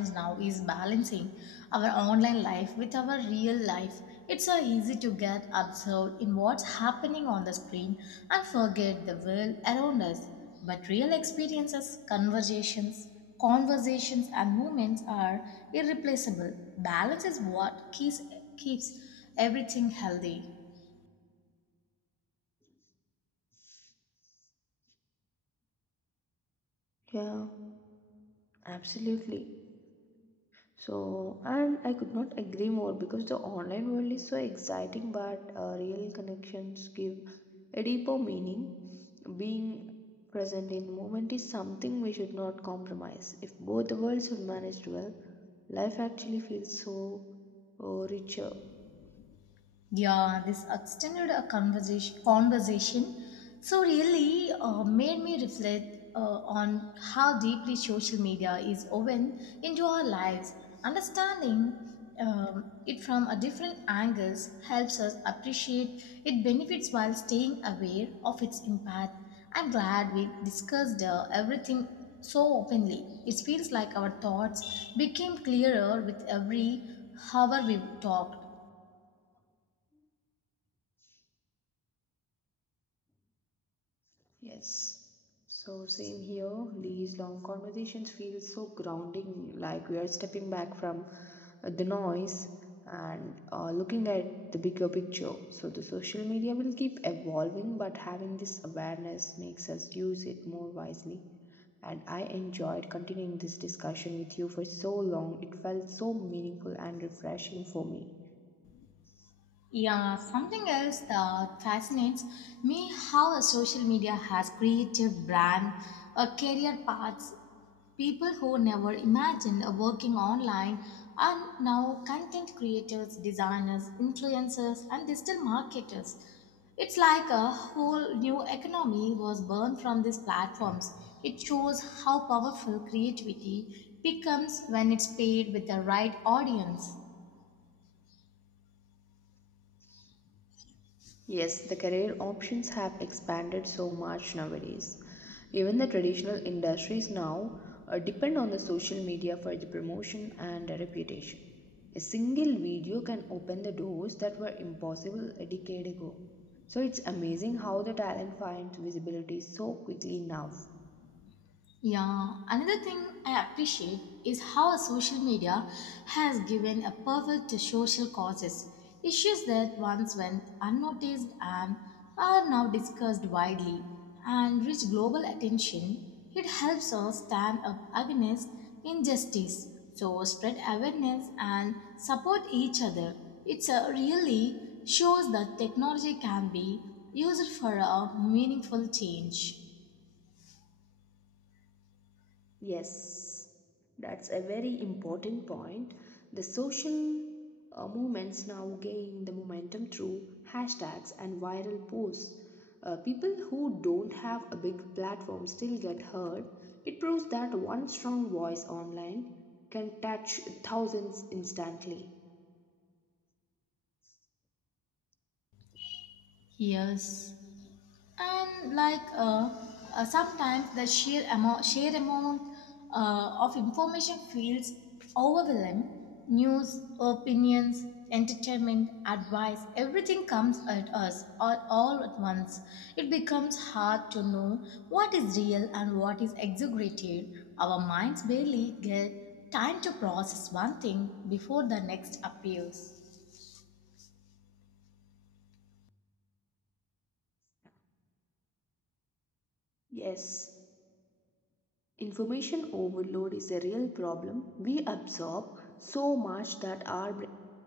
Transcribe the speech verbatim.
now is balancing our online life with our real life. It's so easy to get absorbed in what's happening on the screen and forget the world around us. But real experiences, conversations, conversations and moments are irreplaceable. Balance is what keeps keeps everything healthy. Yeah, absolutely. So, and I could not agree more because the online world is so exciting, but uh, real connections give a deeper meaning. Being present in the moment is something we should not compromise. If both the worlds are managed well, life actually feels so uh, richer. Yeah, this extended a conversation conversation so really uh, made me reflect uh, on how deeply social media is woven into our lives. Understanding um, it from a different angles helps us appreciate its benefits while staying aware of its impact. I'm glad we discussed uh, everything so openly. It feels like our thoughts became clearer with every hour we talked. Yes. So same here. These long conversations feel so grounding, like we are stepping back from uh, the noise and uh, looking at the bigger picture. So the social media will keep evolving, but having this awareness makes us use it more wisely. And I enjoyed continuing this discussion with you for so long. It felt so meaningful and refreshing for me. Yeah, something else that fascinates me how a social media has created brand, a career paths. People who never imagined working online are now content creators, designers, influencers, and digital marketers. It's like a whole new economy was born from these platforms. It shows how powerful creativity becomes when it's paid with the right audience. Yes, the career options have expanded so much nowadays. Even the traditional industries now uh, depend on the social media for the promotion and the reputation. A single video can open the doors that were impossible a decade ago. So it's amazing how the talent finds visibility so quickly now. Yeah, another thing I appreciate is how social media has given a purpose to social causes. Issues that once went unnoticed and are now discussed widely and reach global attention. It helps us stand up against injustice, so spread awareness and support each other. It's a really shows that technology can be used for a meaningful change. Yes, that's a very important point. The social uh, movements now gain the momentum through hashtags and viral posts. Uh, people who don't have a big platform still get heard. It proves that one strong voice online can touch thousands instantly. Yes. And like uh, uh, sometimes the sheer amount sheer amount uh, of information feels overwhelming. News, opinions, entertainment, advice, everything comes at us all, all at once. It becomes hard to know what is real and what is exaggerated. Our minds barely get time to process one thing before the next appears. Yes, information overload is a real problem. We absorb so much that our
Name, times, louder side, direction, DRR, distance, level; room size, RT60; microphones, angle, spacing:
voice 1, 0.0-4.0 4.3-10.2 10.6-13.0 13.4-20.5 49.9-55.9 56.1-60.5 60.8-61.8 62.2-69.1 69.5-71.9 72.2-76.8 77.2-78.3 109.7-117.4 118.0-126.4 126.8-130.9 131.2-136.9 141.0-141.1 145.3-145.4 161.8-168.6 169.0-171.8 172.2-173.8 174.2-176.0 176.3-178.4 178.8-179.6 180.0-181.8 182.0-183.2 183.5-184.5 184.9-186.8 187.1-189.6 215.8-216.1 216.6-217.3 218.2-224.7 225.2-225.9 226.3-227.8 228.1-237.3 237.6-239.1 239.5-242.8 243.3-243.6, left 11 dB, 60° left, 15 dB, 0.5 m, -30 dB
voice 2, 27.1-27.5 28.6-29.4 30.5-37.4 37.7-39.9 40.3-45.1 45.7-47.3 47.8-48.6 84.4-85.0 85.5-92.5 92.9-101.2 101.8-108.1 130.6-130.8 139.9-140.1 141.3-151.4 151.9-156.2 156.7-160.6 192.6-193.5 194.0-197.3 197.7-202.3 202.8-209.3 209.7-212.1 249.9-250.5 252.0-257.3, left 1 dB, 5° left, 9 dB, 0.4 m, -36 dB
9.9 x 7.8 x 4.7 m, 2.2 s
supercardioid pair, 50°, 42 cm